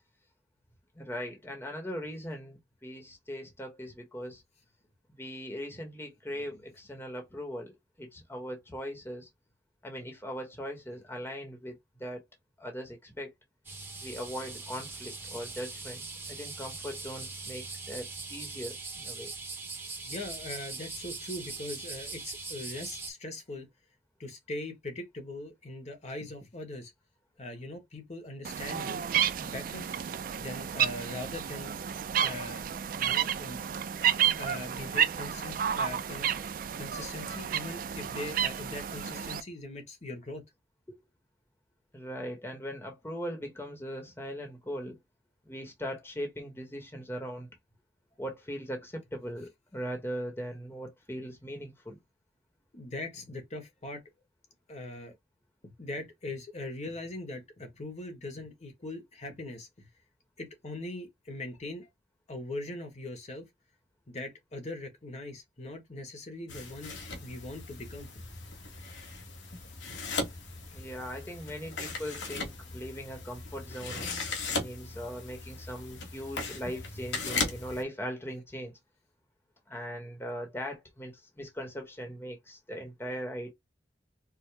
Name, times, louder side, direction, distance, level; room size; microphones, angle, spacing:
voice 1, 0.9-4.4 5.2-7.7 8.0-9.3 9.8-12.2 12.6-13.3 14.0-19.3 40.9-41.0 41.9-45.0 45.4-47.5 48.2-52.0 70.7-74.1 74.6-78.7 79.7-83.5, equal, 15° left, 0.9 m, -39 dB
sound 1, 13.6-23.1, right 4 dB, 10° right, 0.9 m, -41 dB
voice 2, 20.0-23.7 24.2-26.9 27.4-29.0 29.4-29.9 30.3-31.7 32.2-32.6 33.0-33.6 34.4-36.3 36.8-40.4 52.7-54.0 54.7-55.2 55.6-59.9 60.4-61.9 62.3-63.5 64.1-68.2, left 2 dB, 40° left, 1.0 m, -41 dB
sound 2, 28.5-39.4, right 9 dB, 50° right, 0.4 m, -31 dB
sound 3, 66.5-77.8, left 3 dB, 90° left, 1.2 m, -38 dB
4.7 x 2.0 x 3.3 m
head